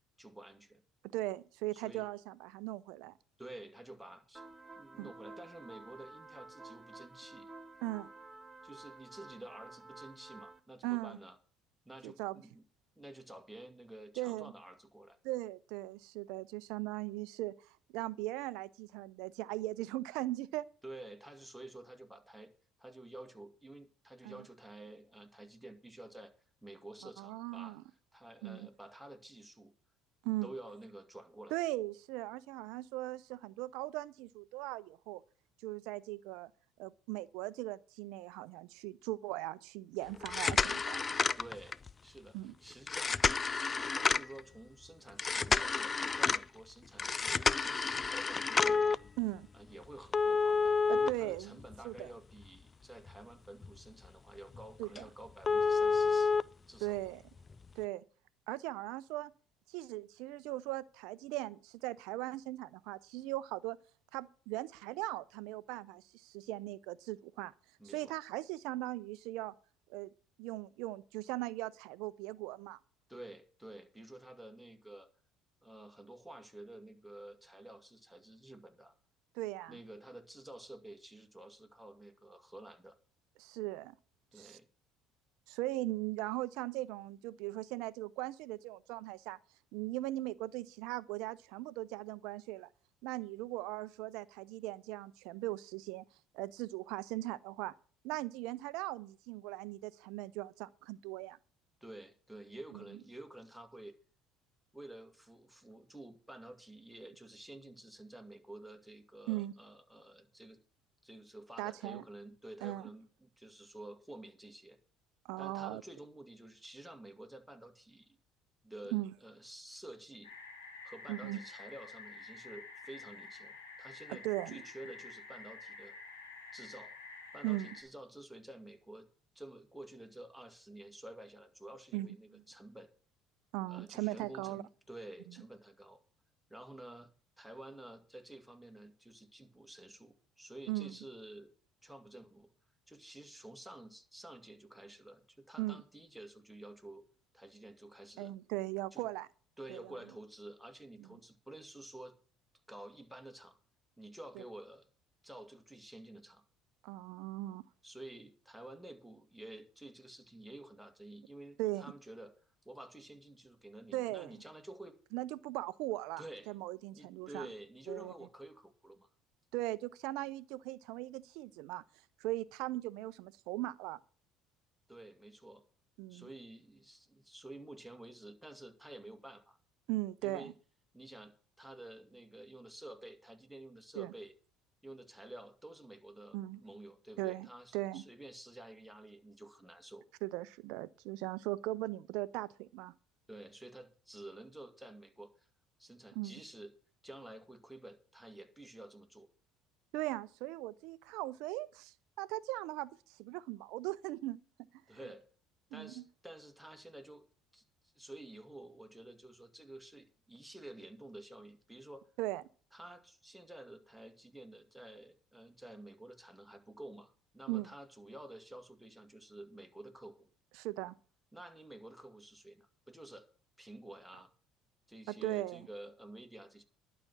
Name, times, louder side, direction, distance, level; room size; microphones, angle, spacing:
voice 1, 0.2-0.8 1.7-2.1 3.4-4.4 4.8-7.5 8.6-11.4 11.9-12.6 13.0-15.2 20.8-22.5 22.8-26.3 26.6-27.8 28.1-29.7 30.4-31.6 41.3-43.2 43.6-49.0 49.5-56.4 56.7-57.0 67.8-68.1 73.1-75.1 75.6-78.9 79.7-83.0 84.3-84.7 101.8-104.0 104.7-110.6 111.0-114.8 115.4-118.2 118.6-120.3 120.8-125.9 126.5-126.9 127.3-129.1 129.4-132.9 133.7-136.0 136.5-137.1 137.4-141.5 141.8-142.5 142.9-147.0 147.3-148.3 148.9-149.0 149.6-152.2 152.7-153.6 154.0-154.9 155.2-156.4 157.8-162.4 162.7-164.9 166.2-166.5 166.9-169.1 174.9-175.7 176.1-179.6 180.2-180.5 180.9-184.4 184.8-190.0 193.3-195.5 195.8-196.7 197.0-199.3 204.9-205.3 205.7-207.3 207.5-207.6 208.0-212.1 212.7-220.3 221.3-223.3 223.6-224.3 224.9-226.6, right 1 dB, 5° right, 2.1 m, -51 dB
voice 2, 1.1-3.1 5.0-5.1 7.8-8.1 10.8-11.2 12.0-12.4 14.2-14.5 15.2-17.5 17.9-20.7 24.2-24.4 27.2-27.8 28.4-28.7 30.2-30.5 31.5-35.2 35.6-36.5 36.8-41.0 42.3-42.5 49.2-49.5 50.9-51.6 51.8-52.1 54.8-55.0 56.8-57.2 57.8-58.0 58.5-59.3 59.7-63.8 64.1-67.5 67.8-69.5 69.9-70.1 70.4-72.8 79.3-79.8 83.4-83.9 84.4-84.6 85.5-89.4 89.7-92.7 93.0-96.0 96.3-97.7 98.0-101.4 109.3-109.5 111.6-112.0 112.6-112.9 115.3-115.8 118.9-119.1 121.1-121.4 124.1-124.6 127.4-127.7 131.9-132.4 133.5-134.6 140.7-141.0 145.6-145.8 148.2-149.3 149.7-149.8 151.0-151.1 156.8-157.6 161.6-161.9 163.9-164.4 165.1-167.5 167.9-168.1 169.5-171.8 172.2-174.0 176.0-176.3 179.9-180.5 184.0-184.1 186.3-186.6 187.2-188.0 190.2-192.9 196.1-196.4 199.9-204.4 205.7-206.1 212.2-212.4 217.5-217.7 220.6-220.9 225.1-225.6, right 18 dB, 70° right, 0.5 m, -39 dB
sound 1, 4.3-10.6, right 3 dB, 20° right, 1.1 m, -52 dB
sound 2, 40.1-41.9 42.9-44.4 45.2-46.4 47.0-49.0 50.1-52.0 52.4-52.5 53.1-53.2 53.6-53.8 54.0-54.1 54.5-54.6 55.0-55.1 55.4-56.4 57.5-57.6, left 4 dB, 30° left, 0.4 m, -30 dB
sound 3, 120.2-127.8, left 4 dB, 80° left, 2.8 m, -50 dB
11.5 x 5.8 x 8.2 m
hypercardioid pair, 65°, 0 cm